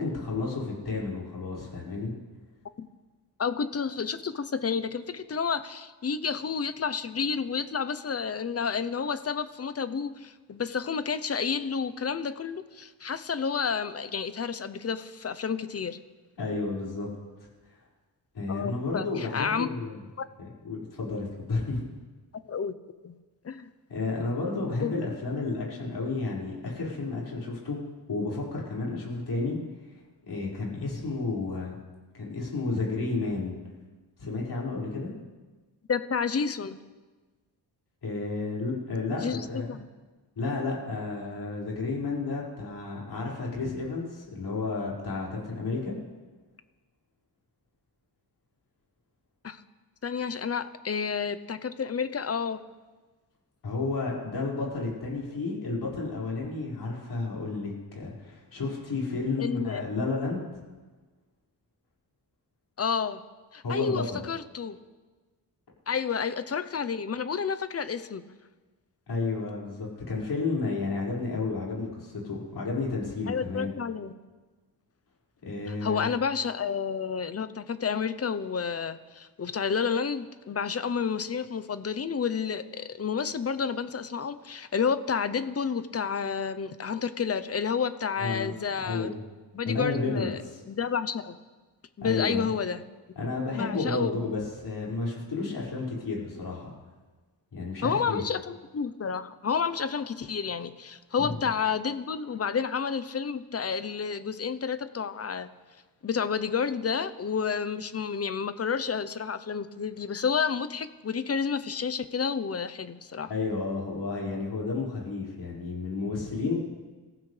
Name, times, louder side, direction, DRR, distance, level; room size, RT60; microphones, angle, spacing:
voice 1, 0.0-2.1 16.4-17.1 17.4-17.5 18.3-20.0 20.4-21.9 23.9-27.8 28.1-29.6 30.2-31.7 32.1-33.5 34.2-35.1 38.0-39.7 40.4-46.0 53.6-60.6 63.6-64.0 69.1-73.7 75.4-76.1 88.2-89.2 89.7-90.3 92.0-92.5 93.2-96.7 97.5-98.2 101.2-101.4 113.3-116.6, left 3 dB, 70° left, -4 dB, 5.6 m, -31 dB
voice 2, 3.4-16.0 18.5-19.7 20.2-20.3 22.5-22.7 23.0-23.2 23.4-23.7 24.8-24.9 35.9-36.8 39.2-39.9 49.4-49.6 50.0-52.6 59.4-59.8 62.8-63.2 63.5-64.8 65.9-68.2 73.3-74.1 75.7-89.1 89.5-90.4 90.7-91.4 92.0-92.8 93.5-94.1 97.8-105.5 106.0-113.3, left 6 dB, 35° left, 12 dB, 0.8 m, -30 dB
27.0 x 15.0 x 3.4 m, 1.3 s
wide cardioid pair, 145°, 40 cm